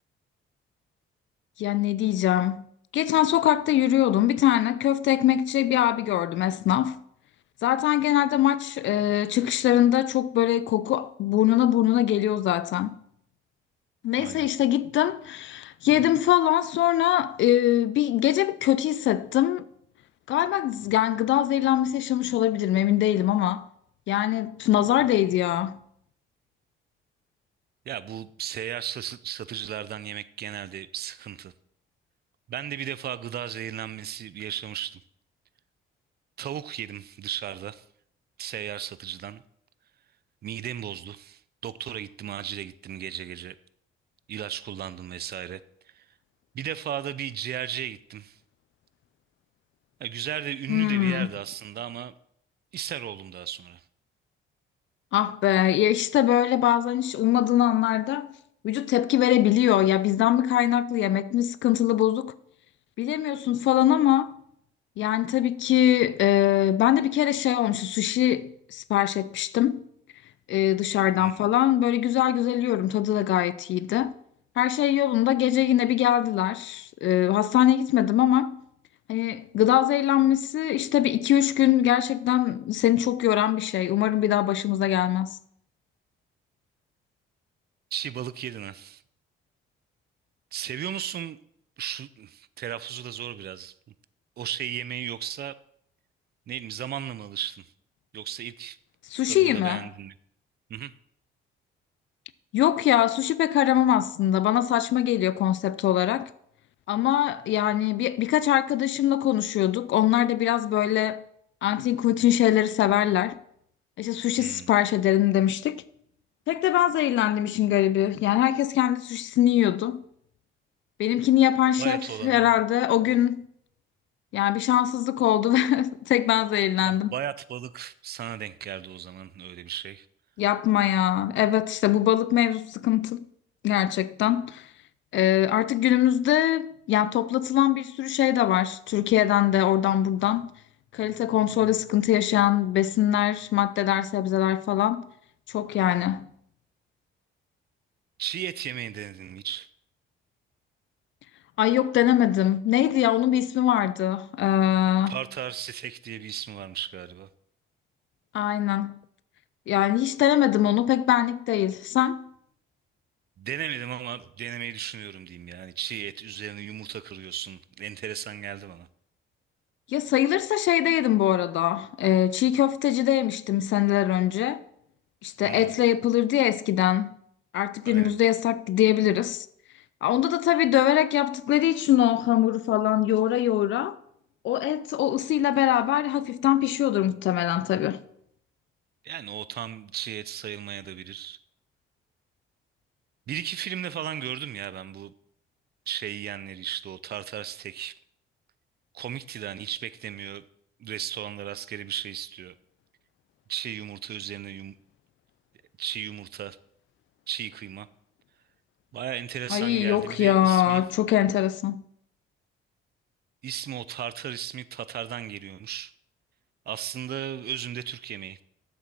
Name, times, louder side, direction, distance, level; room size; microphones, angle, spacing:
voice 1, 1.6-2.6 2.9-7.0 7.6-13.0 14.0-19.6 20.3-23.6 24.1-25.8 50.7-51.3 55.1-58.3 58.6-62.4 63.0-64.4 65.0-69.8 70.5-74.1 74.6-78.6 79.1-85.4 99.1-99.9 102.5-106.3 106.9-111.2 111.6-113.4 114.0-115.8 116.5-120.0 121.0-123.5 124.3-127.1 130.4-133.2 133.6-134.7 135.1-140.5 140.9-145.0 145.5-146.3 151.6-155.2 158.3-159.0 159.7-162.3 169.9-174.6 175.2-177.1 177.5-179.5 180.0-184.0 184.4-188.0 209.5-211.8, left 13 dB, 70° left, 0.4 m, -22 dB
voice 2, 27.9-31.5 32.5-35.0 36.4-37.8 38.4-39.4 40.4-43.5 44.3-45.6 45.9-46.0 46.5-48.4 50.0-52.1 52.7-53.8 71.2-71.4 87.9-89.0 90.5-91.4 91.8-93.7 94.4-95.5 96.5-97.7 98.1-98.8 99.3-100.1 100.7-100.9 114.4-114.7 121.8-122.5 126.8-130.1 148.2-149.7 155.1-157.3 163.4-168.9 175.4-175.7 177.9-178.1 189.0-191.4 193.3-195.1 195.9-198.0 198.9-200.4 200.8-202.5 203.5-204.8 205.8-206.6 207.3-207.9 208.9-210.8 213.4-215.9 216.7-218.4, right 10 dB, 55° right, 0.5 m, -35 dB
7.6 x 6.9 x 5.9 m
cardioid pair, 90°, 20 cm